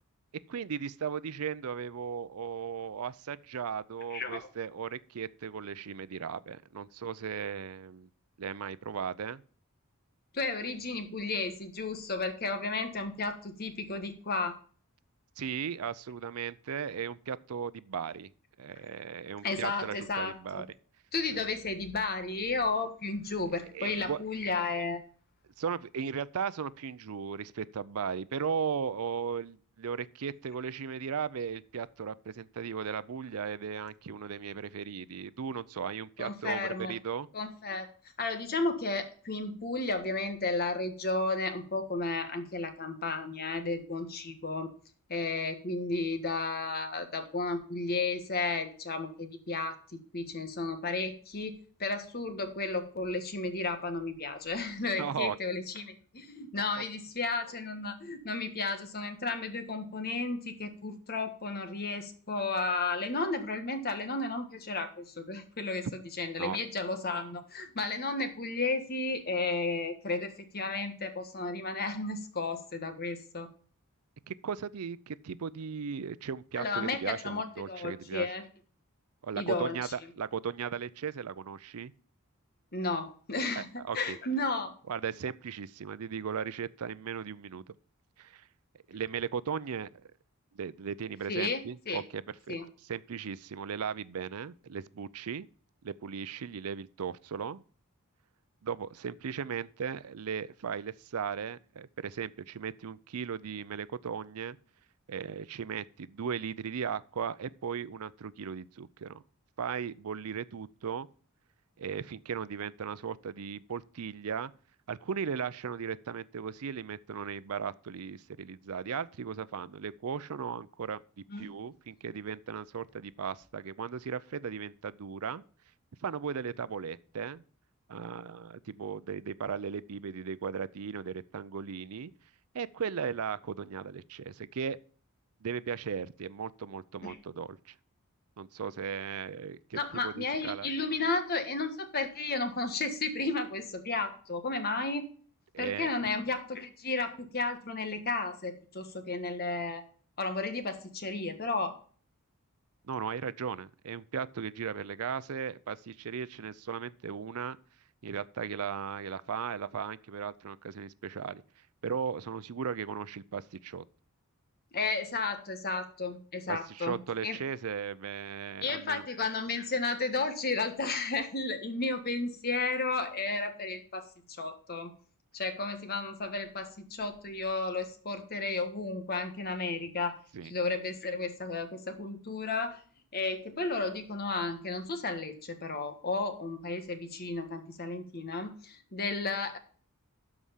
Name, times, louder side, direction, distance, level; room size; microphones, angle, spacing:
voice 1, 0.5-8.1 8.4-9.4 15.4-18.3 18.6-20.7 23.7-24.2 25.6-37.3 55.0-55.4 56.8-56.9 66.4-66.6 74.3-78.3 79.2-79.9 80.2-81.9 83.6-84.2 84.9-87.6 88.2-88.4 88.9-90.1 90.5-92.6 92.9-95.5 95.8-97.6 98.6-104.6 105.1-109.2 109.6-111.1 111.8-114.5 114.9-121.0 121.4-125.4 126.0-127.4 127.9-132.1 132.5-134.8 135.4-137.7 138.4-140.7 145.5-145.9 152.9-157.6 158.0-161.4 161.8-163.8 166.5-169.0 180.3-180.5, right 7 dB, 80° right, 0.5 m, -37 dB
voice 2, 4.1-4.4 10.3-14.6 19.4-20.6 21.1-25.0 36.2-36.9 37.3-37.9 38.2-44.7 45.1-49.8 50.1-65.9 66.2-73.5 76.5-78.4 79.4-79.9 82.7-84.7 91.3-91.6 91.9-92.0 92.5-92.6 121.3-121.5 137.0-137.1 139.7-145.0 145.6-149.8 150.2-151.8 164.7-167.4 168.6-174.9 175.3-180.2 180.4-182.8 183.1-189.6, left 3 dB, 45° left, 1.4 m, -33 dB
12.5 x 4.9 x 5.7 m
head